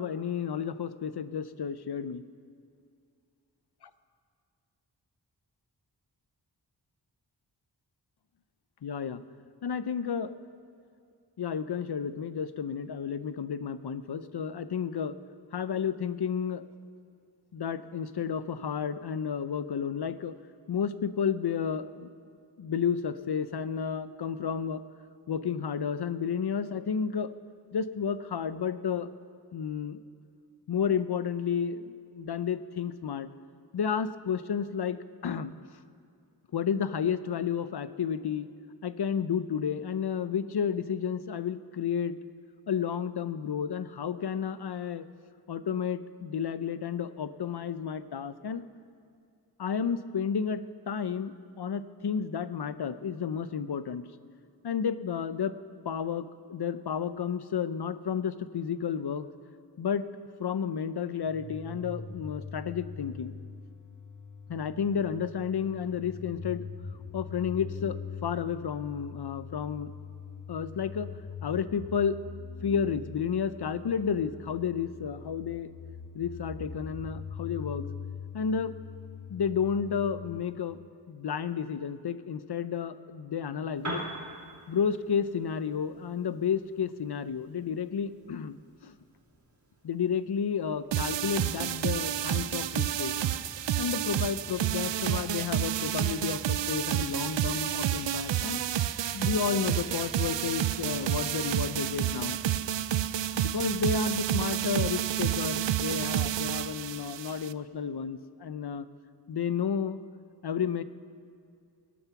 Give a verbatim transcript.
Any knowledge of how SpaceX just uh, shared me? Yeah, yeah. And I think, uh, yeah, you can share with me. Just a minute. I will let me complete my point first. Uh, I think uh, high value thinking that instead of a hard and uh, work alone, like uh, most people be, uh, believe success and uh, come from uh, working harder. And billionaires, I think, uh, just work hard, but uh, mm, more importantly than they think smart. They ask questions like what is the highest value of activity I can do today, and uh, which uh, decisions I will create a long term growth, and how can uh, I automate, delegate, and optimize my task. And I am spending a time on a things that matter is the most important, and they, uh, their power their power comes uh, not from just a physical work, but from a mental clarity and a mm, strategic thinking. And I think their understanding and the risk instead of running it's uh, far away from uh, from us. Like uh, average people fear risk, billionaires calculate the risk, how they risk uh, how they risks are taken, and uh, how they works. And uh, they don't uh, make a blind decisions, they instead uh, they analyze the worst case scenario and the best case scenario. They directly they directly uh, calculate that the kinds of mistakes and the profile pro- that's why they have a probability of success and long term of impact. And we all know the cost versus uh, what the reward they get now, because they are the smarter risk takers. They are they are uh, not emotional ones, and uh, they know every me-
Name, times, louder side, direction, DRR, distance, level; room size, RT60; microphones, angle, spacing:
voice 1, 0.0-2.2 8.8-9.2 9.6-10.3 11.4-15.2 15.5-16.6 17.5-20.4 20.7-22.1 22.6-24.8 25.3-27.3 27.7-29.1 29.5-30.0 30.7-33.3 33.7-35.5 36.5-38.5 38.8-42.2 42.7-45.1 45.5-48.6 49.6-54.0 54.6-55.6 55.8-59.3 59.8-60.0 60.4-63.3 64.5-66.7 67.1-69.9 70.5-71.1 71.4-72.2 72.6-75.7 76.1-77.9 78.3-78.7 79.3-80.8 81.1-84.0 84.7-88.9 89.8-93.1 93.8-98.7 99.1-102.4 103.3-108.9 109.3-110.0 110.4-110.8, left 7 dB, 65° left, 13 dB, 0.7 m, -31 dB
sound 1, 61.2-80.4, left 5 dB, 45° left, 1.2 m, -43 dB
Piano, 83.7-91.5, right 1 dB, 40° right, 3.8 m, -45 dB
sound 2, 90.9-107.5, right 11 dB, 85° right, 0.5 m, -30 dB
19.0 x 9.4 x 6.0 m, 2.4 s
wide cardioid pair, 80°, 42 cm